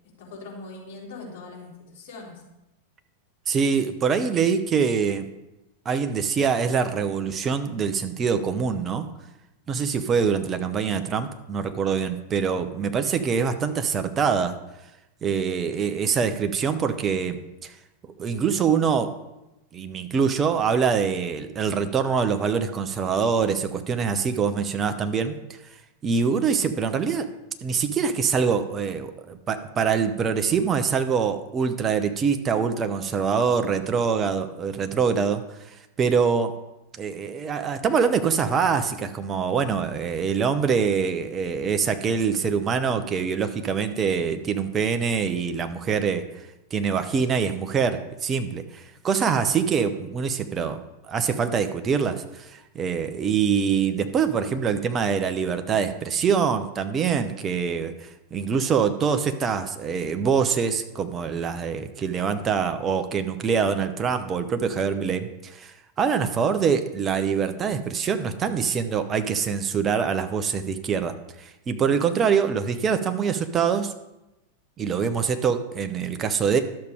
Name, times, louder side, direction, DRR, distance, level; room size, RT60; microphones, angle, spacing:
voice 1, 0.2-2.4, left 3 dB, 45° left, -3 dB, 4.0 m, -41 dB
voice 2, 3.5-5.3 5.8-9.1 9.7-14.6 15.2-17.7 18.2-19.1 19.7-25.4 26.0-27.3 27.6-35.4 36.0-36.6 36.9-46.2 46.7-50.8 51.1-73.9 74.8-76.6, right 6 dB, 25° right, 8 dB, 0.9 m, -24 dB
12.0 x 6.7 x 5.0 m, 0.95 s
figure-of-eight pair, 90°, 0 cm